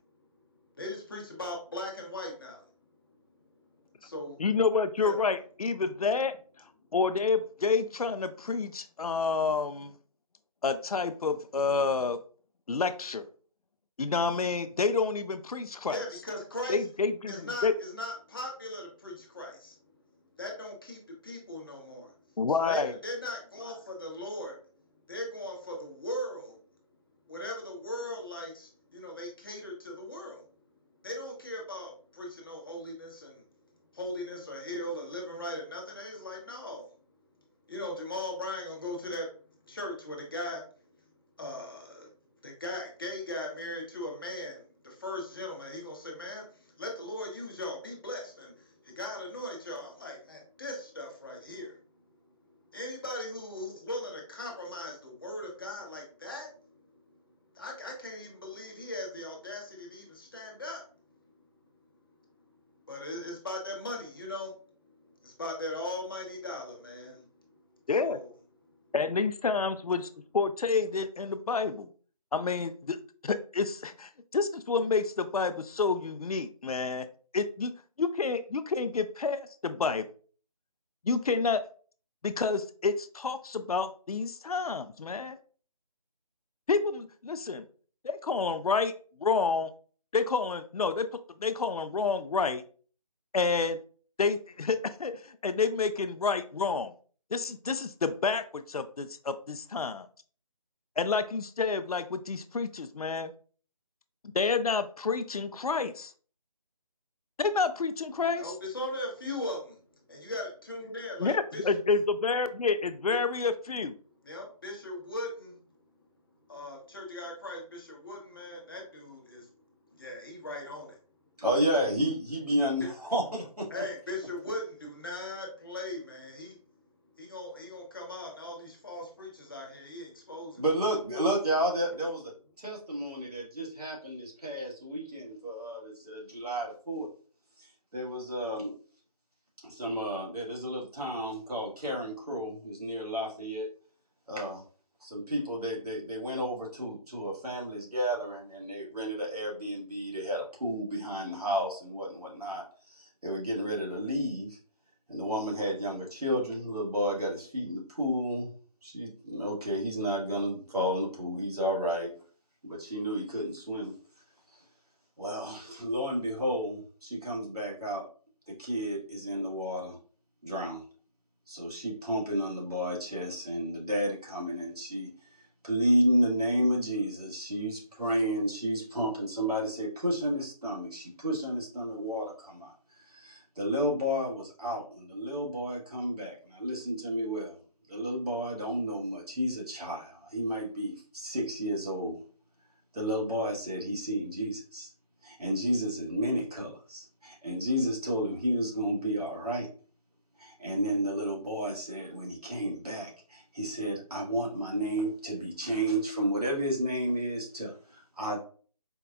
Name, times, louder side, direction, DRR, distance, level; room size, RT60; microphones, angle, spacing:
voice 1, 0.8-2.7 4.0-4.4 5.0-5.2 15.9-16.8 17.3-19.8 20.4-22.1 22.5-24.6 25.1-26.6 27.2-30.4 31.0-33.4 33.9-36.9 37.7-39.3 39.7-40.6 41.4-42.1 42.4-51.8 52.7-56.5 57.5-60.8 62.9-64.5 65.2-67.3 68.0-68.3 108.4-109.8 110.1-111.6 113.1-113.2 114.2-115.6 116.5-119.5 119.9-121.0 122.8-122.9 123.7-126.6 127.2-130.6, left 1 dB, 35° left, 0 dB, 0.8 m, -39 dB
voice 2, 4.4-6.4 6.9-9.9 10.6-12.2 12.7-13.3 14.0-16.0 16.7-17.7 22.4-22.9 67.9-68.2 68.9-70.1 70.3-71.9 72.3-73.0 73.2-77.1 77.3-77.7 78.0-80.1 81.0-81.6 82.2-85.4 86.7-87.7 88.0-88.9 89.2-89.7 90.1-92.6 93.3-93.8 94.2-96.9 97.3-100.1 101.0-103.3 104.2-106.1 107.4-108.5 111.2-113.9, left 4 dB, 70° left, 11 dB, 0.4 m, -29 dB
voice 3, 121.4-123.7 130.6-132.3 132.6-137.1 137.6-138.7 139.6-143.7 144.3-144.6 145.0-154.6 155.1-158.5 158.8-162.1 162.6-163.9 164.5-164.6 165.2-168.0 168.5-170.0 170.4-170.8 171.5-175.1 175.6-187.5 187.9-192.2 192.9-194.9 195.2-199.7 200.4-208.4, equal, 75° right, -3 dB, 1.6 m, -31 dB
4.5 x 2.2 x 2.4 m, 0.41 s
figure-of-eight pair, 160°, 20 cm